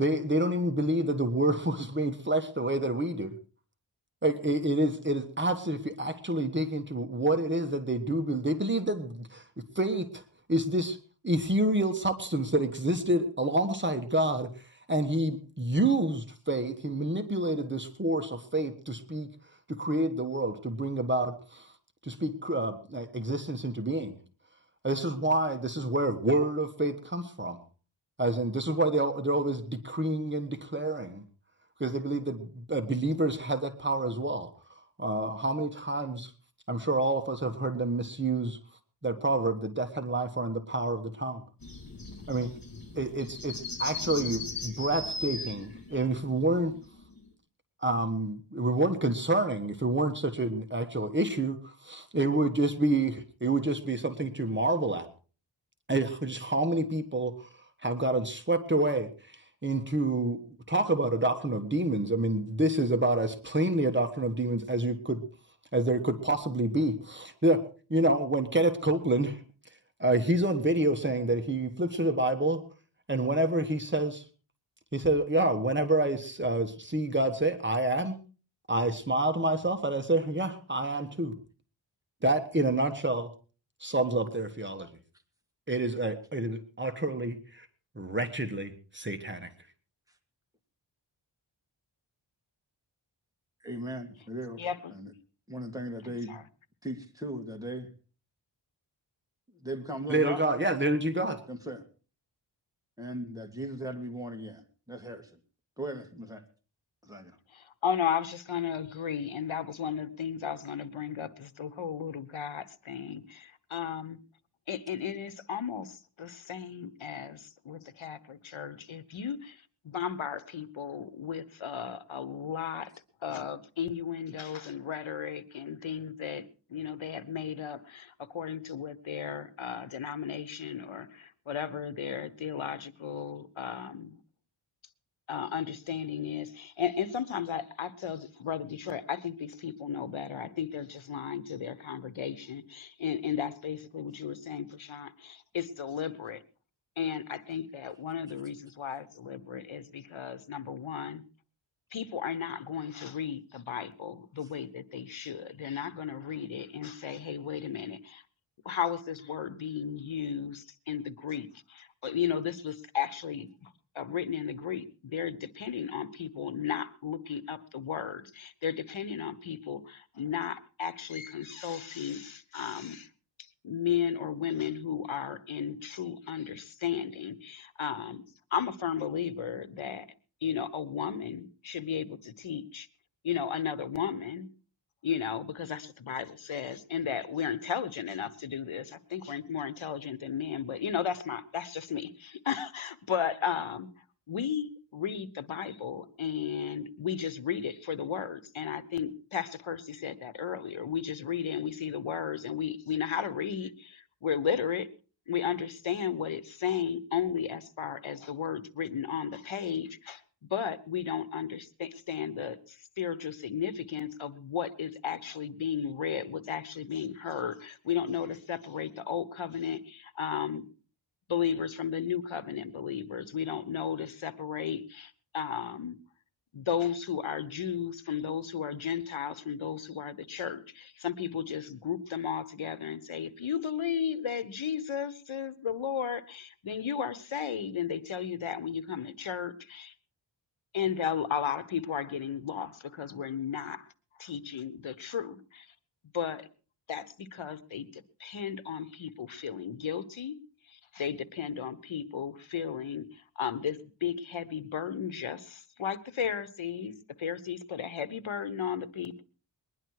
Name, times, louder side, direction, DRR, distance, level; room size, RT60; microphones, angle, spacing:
voice 1, 0.0-3.3 4.2-9.4 9.7-10.2 10.5-11.0 11.2-19.3 19.7-21.7 22.0-24.2 24.8-27.6 28.2-31.2 31.8-34.5 35.0-36.3 36.7-38.6 39.0-41.4 42.3-42.5 42.9-46.7 47.8-55.1 55.9-57.5 57.8-60.4 60.7-65.2 65.7-67.6 67.9-69.4 70.0-72.6 73.1-74.2 74.9-78.2 78.7-81.3 82.2-83.3 83.8-84.9 85.7-87.7 87.9-89.5 100.1-101.4, right 1 dB, 25° right, 7 dB, 1.5 m, -28 dB
sound 1, 41.6-47.1, left 3 dB, 45° left, 4.8 m, -38 dB
voice 2, 93.6-94.6 94.9-95.1 95.5-96.4 96.8-97.9 99.5-100.4 101.5-101.8 103.0-105.3 105.8-106.4 107.0-107.4, right 1 dB, 5° right, 4 dB, 2.5 m, -38 dB
voice 3, 94.6-94.9 96.0-96.5 107.5-114.2 114.7-122.9 123.2-126.4 126.7-134.2 135.3-146.4 147.0-151.2 151.9-158.2 158.6-173.1 173.4-178.2 178.5-180.1 180.4-182.9 183.2-184.5 185.0-204.9 205.3-210.2 210.5-220.6 221.3-226.0 226.5-239.9 240.7-243.9 244.2-245.7 246.1-246.5 246.9-250.4 250.7-259.2, left 8 dB, 80° left, 14 dB, 1.1 m, -34 dB
21.0 x 11.0 x 4.7 m, 0.37 s
wide cardioid pair, 95°, 47 cm